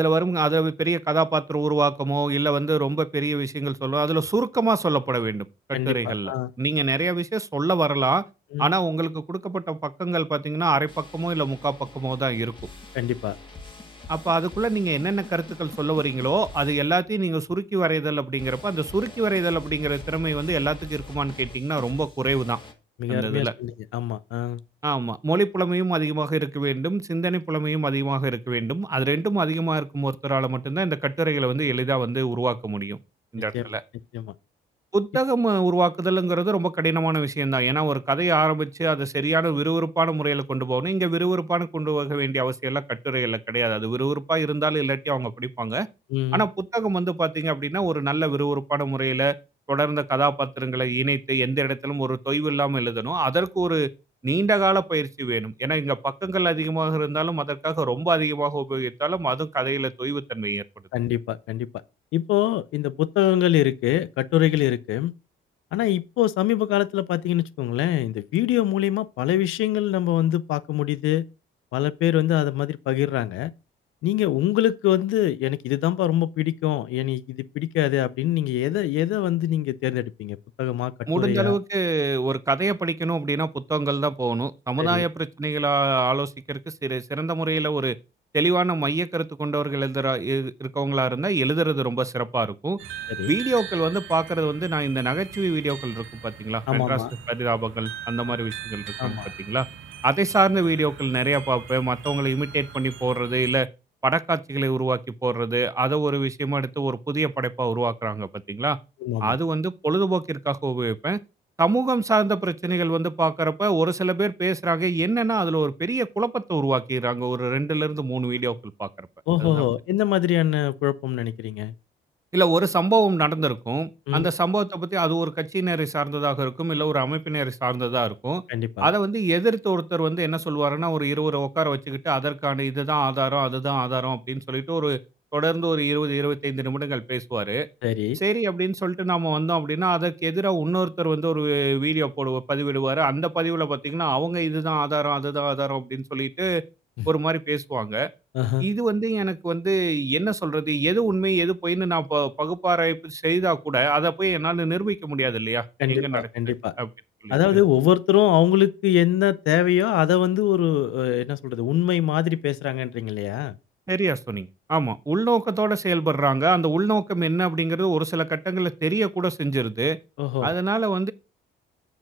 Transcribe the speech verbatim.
அதுல வரும் அத பெரிய கதாபாத்திர உருவாக்கமோ, இல்ல வந்து ரொம்ப பெரிய விஷயங்கள் சொல்ல அதுல சுருக்கமா சொல்லப்பட வேண்டும், கண்டிப்பா. கட்டுரைகள்ல. ஆ. நீங்க நெறைய விஷயம் சொல்ல வரலாம். ம். ஆனா, உங்களுக்கு குடுக்கப்பட்ட பக்கங்கள் பார்த்தீங்கன்னா, அரை பக்கமோ, இல்ல முக்கால் பக்கமோ தான் இருக்கும். கண்டிப்பா. அப்ப அதுக்குள்ள நீங்க என்னென்ன கருத்துக்கள் சொல்ல வரீங்களோ, அது எல்லாத்தையும் நீங்க சுருக்கி வரைதல் அப்படிங்கிறப்ப, அந்த சுருக்கி வரைதல் அப்படிங்கிற திறமை வந்து எல்லாத்துக்கும் இருக்குமான்னு கேட்டீங்கன்னா, ரொம்ப குறைவு தான், மிக அந்த அருமையா இதுல. சொன்னீங்க. ஆமா. ஆ. ஆமா. மொழி புலமையும் அதிகமாக இருக்க வேண்டும். சிந்தனை புலமையும் அதிகமாக இருக்க வேண்டும். அது ரெண்டும் அதிகமா இருக்கும் ஒருத்தரால மட்டும் தான் இந்த கட்டுரைகள வந்து எளிதா வந்து உருவாக்க முடியும், இந்த இடத்துல. நிச்சயமா, நிச்சயமா. இப் புத்தகம் அ உருவாக்குதல்ங்கிறது ரொம்ப கடினமான விஷயம் தான். ஏன்னா, ஒரு கதைய ஆரம்பிச்சு அத சரியான விறுவிறுப்பான முறையில கொண்டு போகணும். இங்க விறுவிறுப்பான கொண்டு போக வேண்டிய அவசியம்லாம் கட்டுரைகள்ல கிடையாது. அது விறுவிறுப்பா இருந்தாலும் இல்லாட்டியும் அவங்க படிப்பாங்க. ஆனா, ம். புத்தகம் வந்து பார்த்தீங்க அப்படின்னா, ஒரு நல்ல விறுவிறுப்பான முறையில தொடர்ந்த கதாபாத்திரங்கள இணைத்து எந்த இடத்திலும் ஒரு தொய்வு இல்லாம எழுதணும். அதற்கு ஒரு நீண்ட கால பயிற்சி வேணும். ஏன்னா, இங்க பக்கங்கள் அதிகமாக இருந்தாலும், அதற்காக ரொம்ப அதிகமாக உபயோகித்தாலும், அதுவும் கதையில தொய்வுத்தன்மை ஏற்படுத்தும். கண்டிப்பா, கண்டிப்பா. இப்போ இந்த புத்தகங்கள் இருக்கு, கட்டுரைகள் இருக்கு. ஆனா, இப்போ சமீப காலத்துல பார்த்தீங்கன்னு வச்சுக்கோங்களேன், இந்த வீடியோ மூலியமா பல விஷயங்கள் நம்ம வந்து பார்க்க முடியுது. பல பேர் வந்து அத மாதிரி பகிர்றாங்க. நீங்க உங்களுக்கு வந்து எனக்கு இதுதான்ப்பா ரொம்ப பிடிக்கும். எனக்கு இது பிடிக்காது அப்படின்னு நீங்க எத எத வந்து நீங்க தேர்ந்தெடுப்பீங்க? புத்தகமா? முடிஞ்ச கட்டுரையா? அளவுக்கு ஒரு கதைய படிக்கணும் அப்படின்னா, புத்தகங்கள் தான் போகணும். சரி. சமுதாய பிரச்சனைகள ஆலோசிக்கிறதுக்கு சிற சிறந்த முறையில ஒரு தெளிவான மைய கருத்து கொண்டவர்கள் எழுதுற இ இருக்கவங்களா இருந்தா, எழுதுறது ரொம்ப சிறப்பா இருக்கும். சரி. வீடியோக்கள் வந்து பார்க்கறது வந்து நான் இந்த நகைச்சுவை வீடியோக்கள் இருக்கும் பார்த்தீங்களா? ஆமாமா. மெட்ராஸ் பரிதாபங்கள் அந்த மாரி விஷயங்கள் இருக்காங்க ஆமா. பார்த்தீங்களா? அதை சார்ந்த வீடியோக்கள் நெறைய பார்ப்பேன். மத்தவங்கள இமிட்டேட் பண்ணி போடுறது, இல்ல படக்காட்சிகளை உருவாக்கி போடுறது, அத ஒரு விஷயமா எடுத்து ஒரு புதிய படைப்பா உருவாக்குறாங்க பார்த்தீங்களா? ஆமாமா. அது வந்து பொழுதுபோக்கிற்காக உபயோகிப்பேன். சமூகம் சார்ந்த பிரச்சனைகள் வந்து பார்க்கிறப்ப, ஒரு சில பேர் பேசுறாங்க. என்னன்னா, அதுல ஒரு பெரிய குழப்பத்த உருவாக்கிறாங்க. ஒரு ரெண்டுலேருந்து மூணு வீடியோக்கள் பார்க்கிறப்ப. ஓஹோஹோ! அதுதான் பிரச்சனை. எந்த மாதிரியான குழப்பம்னு நெனைக்கிறீங்க? இல்ல ஒரு சம்பவம் நடந்திருக்கும். ம். அந்த சம்பவத்த பத்தி அது ஒரு கட்சியினரை சார்ந்ததாக இருக்கும். இல்ல ஒரு அமைப்பினரை சார்ந்ததா இருக்கும். கண்டிப்பா. அத வந்து எதிர்த்து ஒருத்தர் வந்து என்ன சொல்வாருன்னா, ஒரு இருவர உட்கார வச்சுக்கிட்டு, அதற்கான இதுதான் ஆதாரம், அதுதான் ஆதாரம் அப்படின்னு சொல்லிட்டு ஒரு தொடர்ந்து ஒரு இருபது, இருபத்தி ஐந்து நிமிடங்கள் பேசுவாரு. சரி. சரி அப்படின்னு சொல்லிட்டு நாம வந்தோம் அப்படின்னா, அதற்கு எதிரா இன்னொருத்தர் வந்து ஒரு வீடியோ போடுவ பதிவிடுவாரு. அந்த பதிவுல பார்த்தீங்கன்னா, அவங்க இதுதான் ஆதாரம், அதுதான் ஆதாரம் அப்படின்னு சொல்லிட்டு ஒரு மாரி பேசுவாங்க. ஆஹ. இது வந்து எனக்கு வந்து என்ன சொல்றது? எது உண்மை, எது பொய்ன்னு நான் ப பகுப்பாராய்வு செய்தா கூட, அத போய் என்னால நிரூபிக்க முடியாது இல்லையா? எங்க கண்டிப்பா, நடக்குது கண்டிப்பா. அப்படின்னு சொல்லிட்டு. அதாவது ஒவ்வொருத்தரும் அவங்களுக்கு என்ன தேவையோ, அத வந்து ஒரு அ என்ன சொல்றது? உண்மை மாதிரி பேசுறாங்கன்றீங்க இல்லையா? சரியா சொன்னீங்க. ஆமா. உள்நோக்கத்தோட செயல்படுறாங்க. அந்த உள்நோக்கம் என்ன அப்படிங்கிறது ஒரு சில கட்டங்கள்ல தெரியக்கூட செஞ்சுருது. ஓஹோ! அதனால வந்து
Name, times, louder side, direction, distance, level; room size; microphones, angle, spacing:
voice 1, 0.0-6.3 6.6-8.3 8.6-12.5 14.1-22.6 23.1-23.5 24.8-33.0 33.3-33.8 34.9-45.9 46.3-49.4 49.7-53.9 54.2-60.6 81.1-88.0 88.3-92.8 93.3-97.0 97.3-99.7 100.0-103.7 104.0-108.8 109.2-111.2 111.6-119.1 119.4-119.6 122.3-128.4 128.8-135.0 135.3-137.7 138.2-146.6 147.1-148.1 148.6-156.3 156.8-156.9 157.2-157.4 163.9-170.0 170.4-171.1, right 3 dB, 15° right, 0.5 m, -24 dB
voice 2, 5.7-6.5 8.5-8.7 12.9-13.4 23.0-24.6 33.5-33.7 34.1-34.3 46.1-46.4 60.9-61.7 62.1-65.1 65.7-71.3 71.7-73.5 74.0-81.6 84.8-85.1 93.2-93.3 96.7-97.1 98.3-98.4 99.0-99.3 109.0-109.4 119.3-121.7 124.1-124.3 128.5-128.9 137.8-138.2 147.0-147.1 148.3-148.7 155.8-156.7 157.3-163.5 170.2-170.5, left 13 dB, 85° left, 0.5 m, -23 dB
sound 1, 10.9-17.6 18.4-22.7, left 3 dB, 25° left, 2.1 m, -43 dB
sound 2, 92.8-103.6, right 9 dB, 80° right, 1.4 m, -40 dB
7.7 x 4.6 x 6.1 m
cardioid pair, 90°, 20 cm